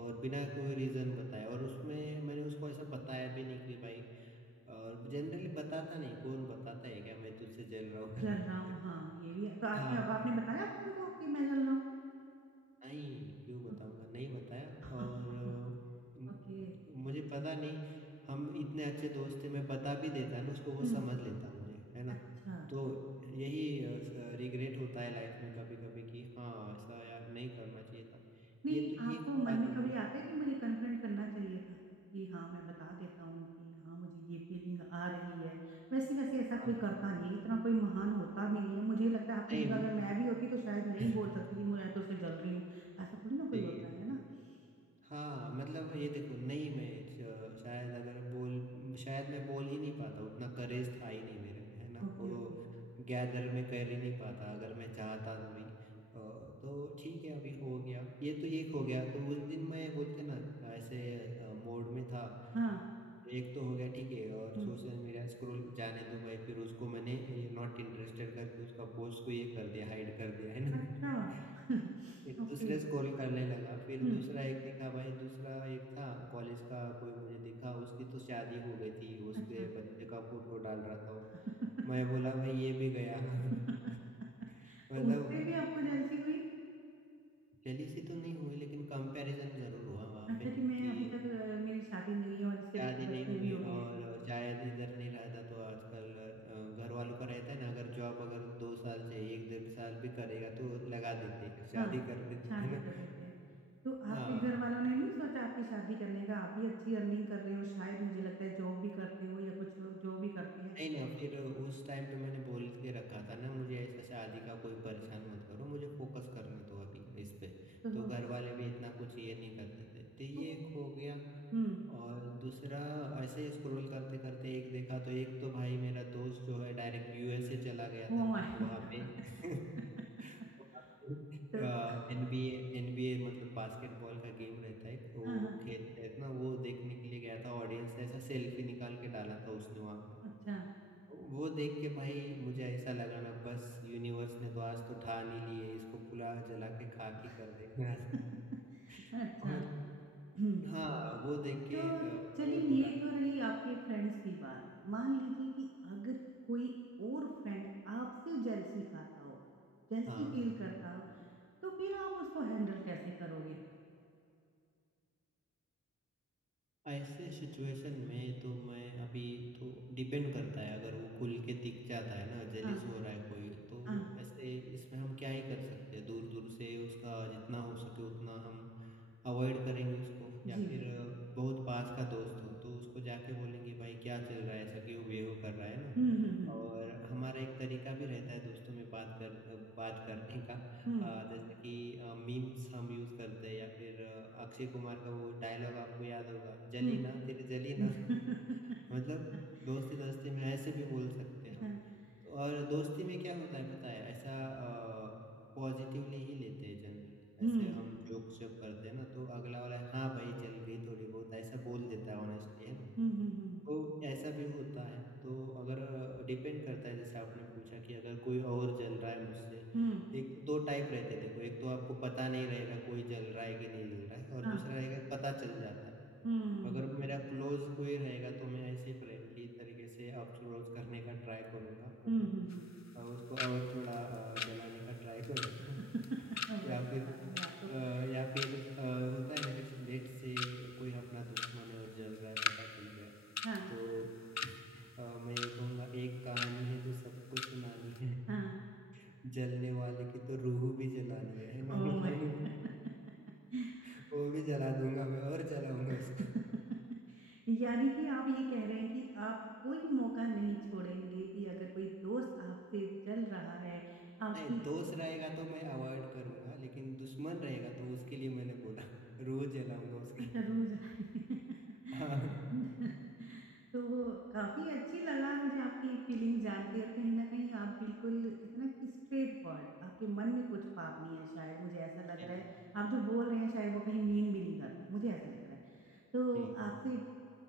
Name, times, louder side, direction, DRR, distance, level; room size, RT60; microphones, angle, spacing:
voice 1, 0.0-4.4 4.7-8.3 9.7-10.1 12.8-15.8 16.1-16.3 16.6-22.2 22.7-29.9 36.5-36.7 39.5-39.8 41.0-41.1 43.5-43.9 45.0-52.5 53.0-62.6 63.2-70.8 71.3-71.4 72.2-81.2 81.8-83.5 83.9-84.0 84.5-85.3 87.6-90.5 90.8-91.1 92.7-103.1 104.1-104.5 110.7-121.2 121.9-129.6 130.2-130.4 130.7-131.2 131.5-140.2 141.1-148.0 148.9-149.2 149.4-149.6 150.6-152.9 160.1-160.4 166.8-186.0 186.5-197.9 198.6-199.2 199.6-201.1 201.4-201.7 202.2-205.2 205.6-212.9 213.6-219.6 220.1-225.7 226.6-232.3 232.9-235.8 236.3-237.1 237.7-243.1 243.7-244.1 244.4-248.2 248.9-252.3 253.8-256.3 264.3-268.9 269.2-270.3 271.9-272.4 282.2-282.5 286.3-286.5, right 1 dB, 20° right, 0 dB, 3.0 m, -42 dB
voice 2, 8.2-11.8 14.8-15.1 16.3-16.8 20.8-21.0 22.5-22.7 28.6-31.8 32.1-44.2 44.4-44.6 52.0-52.6 62.5-62.8 64.6-64.7 70.7-72.8 74.0-74.2 79.3-79.7 81.6-81.9 84.6-86.4 90.3-93.9 101.7-102.0 102.5-103.3 103.8-110.8 117.8-118.1 121.5-121.8 128.1-128.7 131.5-131.7 135.2-135.6 140.2-140.7 147.2-147.4 148.7-149.6 150.3-150.6 151.7-152.1 152.4-156.2 156.5-156.7 157.0-159.4 159.9-161.0 161.6-163.6 172.6-172.8 173.9-174.1 180.4-180.9 186.0-186.5 190.9-191.1 196.8-197.0 197.8-198.8 201.5-201.8 207.4-207.8 213.0-213.6 219.7-220.0 224.4-224.6 226.2-226.9 232.1-232.7 235.8-236.0 236.5-238.1 243.4-243.7 248.3-248.6 251.7-252.1 253.5-254.1 255.9-256.1 256.7-256.8 257.1-259.4 259.6-264.6 270.2-271.4 271.8-272.1 272.5-287.0, right 3 dB, 40° right, 0 dB, 1.6 m, -38 dB
sound 1, 232.5-233.1 233.4-233.6 233.8-238.1 238.4-238.7 239.1-239.7 240.1-240.2 240.4-240.8 241.3-241.6 241.8-242.6 242.9-243.0 243.4-244.6 244.9-245.5 245.8-246.0 246.3-246.6 247.0-247.1 247.4-247.6 247.8-248.0, left 6 dB, 55° left, 0.8 m, -41 dB
24.5 x 21.0 x 5.2 m, 2.4 s
wide cardioid pair, 80°, 33 cm